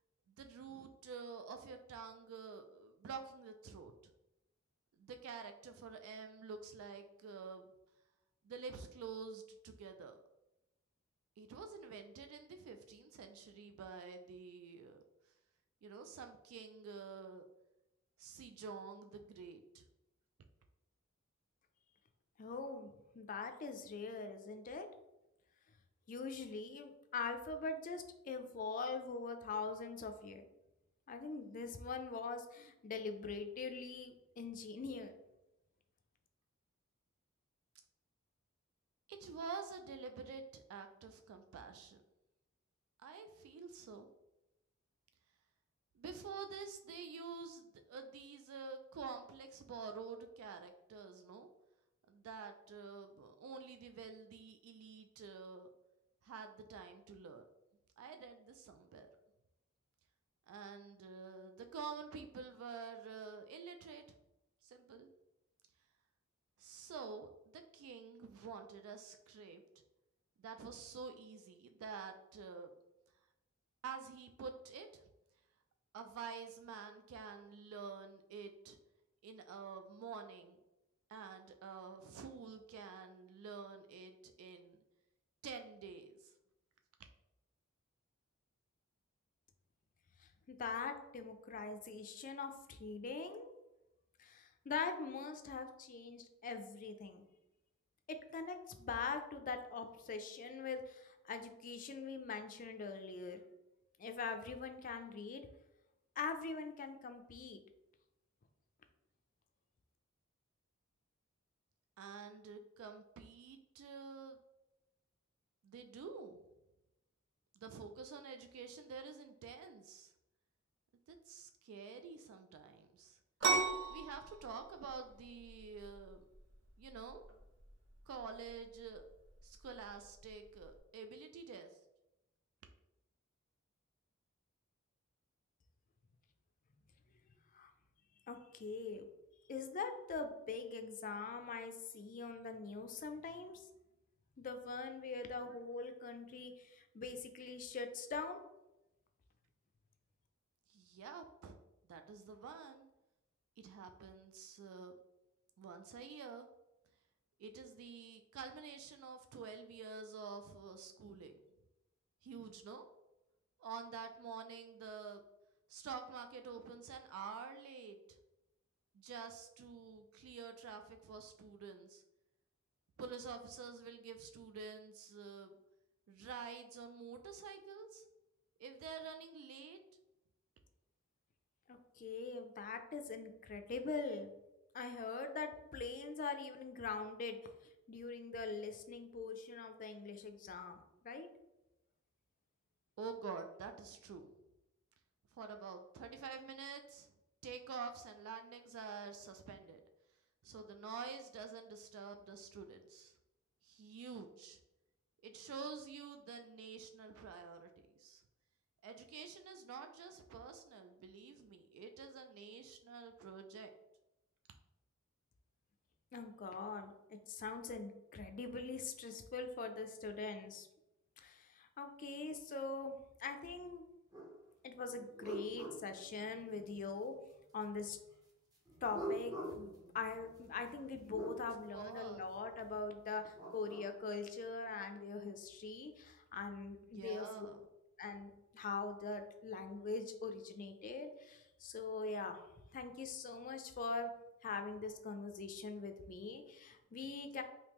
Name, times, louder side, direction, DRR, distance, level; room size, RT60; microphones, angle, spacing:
voice 1, 0.3-3.9 5.0-7.7 8.4-10.2 11.4-15.0 15.8-17.4 18.2-19.8 39.1-42.0 43.0-44.1 45.9-51.5 52.1-55.7 56.2-57.4 58.0-59.1 60.5-64.0 64.6-65.1 66.6-69.6 70.4-72.7 73.8-75.0 75.9-78.8 79.2-80.6 81.1-84.8 85.4-86.3 112.0-114.4 115.6-116.4 117.6-120.1 121.1-123.2 123.9-126.2 126.8-127.2 128.1-129.0 129.4-131.8 150.7-151.6 151.9-152.9 153.6-154.9 155.6-156.5 157.4-161.4 162.2-162.8 163.6-165.2 165.7-168.0 168.9-172.0 173.0-175.5 176.1-178.0 178.6-179.8 193.0-194.3 195.3-197.1 197.4-199.8 200.4-203.1 203.6-204.6 205.2-207.7 208.0-208.2 208.8-213.7 231.7-232.2 236.9-237.7 247.3-247.4, right 5 dB, 90° right, 7 dB, 0.3 m, -49 dB
voice 2, 22.4-24.9 26.1-30.5 31.1-35.2 90.5-93.5 94.2-97.2 98.1-103.4 104.0-105.5 106.2-107.6 137.5-137.7 138.3-139.1 139.5-143.7 144.4-148.4 181.7-184.3 184.7-187.4 187.9-190.8 191.0-191.3 216.1-220.7 221.2-223.9 224.6-227.2 227.5-228.0 228.8-237.3 238.0-242.4 242.7-244.1 244.4-247.4, left 4 dB, 40° left, 7 dB, 0.4 m, -43 dB
sound 1, 123.4-130.8, right 4 dB, 60° right, 0.6 m, -40 dB
sound 2, 224.1-224.3 224.8-226.8 228.7-231.4 233.1-233.9, right 1 dB, 20° right, 0.7 m, -46 dB
3.5 x 2.7 x 3.0 m, 0.92 s
head